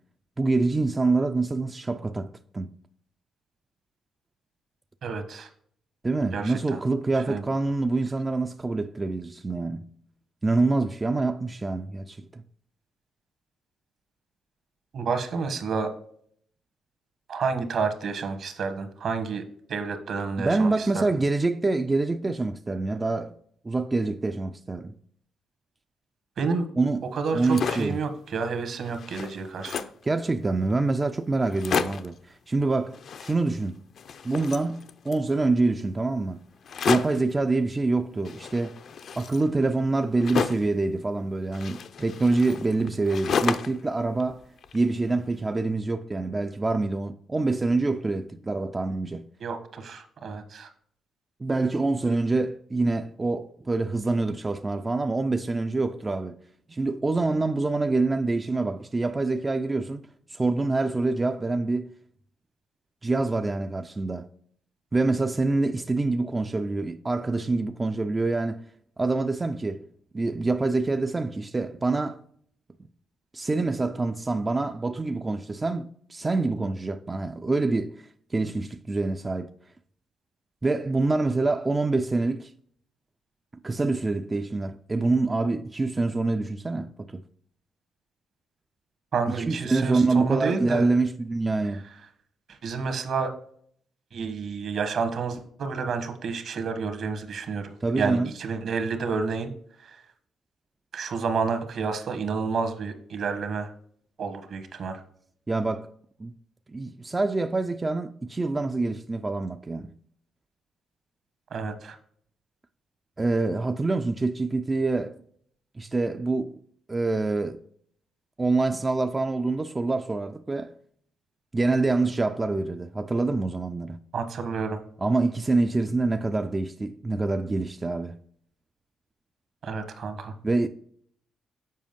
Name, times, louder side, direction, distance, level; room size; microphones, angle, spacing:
voice 1, 0.4-2.7 6.0-9.9 10.4-12.4 20.4-23.4 23.6-24.9 26.8-27.1 27.3-28.0 30.0-33.8 34.2-36.4 36.9-38.8 39.2-44.4 44.7-49.3 51.4-56.4 56.7-61.9 63.0-64.3 64.9-68.7 69.0-69.9 70.1-72.2 73.3-79.5 80.6-82.5 83.6-87.2 89.3-91.8 97.8-98.3 105.5-105.9 106.2-106.3 106.7-109.9 113.2-115.2 115.8-116.6 116.9-117.6 118.4-120.7 121.5-124.0 125.0-128.2 130.4-130.7, right 3 dB, 20° right, 0.4 m, -26 dB
voice 2, 5.0-5.5 6.3-6.6 7.3-7.4 14.9-15.9 17.3-19.4 19.7-21.2 26.4-26.6 27.1-29.9 49.4-50.7 89.1-90.9 92.5-93.3 94.1-97.7 97.9-99.5 99.8-100.0 100.9-103.7 104.2-105.0 111.5-112.0 124.1-124.8 129.6-130.3, right 5 dB, 60° right, 1.3 m, -30 dB
sound 1, 27.3-28.0 28.5-28.6 28.8-30.1 30.7-30.8 31.0-31.1 31.4-32.2 32.9-33.7 34.0-35.3 36.6-37.3 38.3-40.8 41.5-43.9 44.2-45.1, left 6 dB, 60° left, 0.5 m, -32 dB
7.4 x 5.0 x 5.2 m
cardioid pair, 105°, 0 cm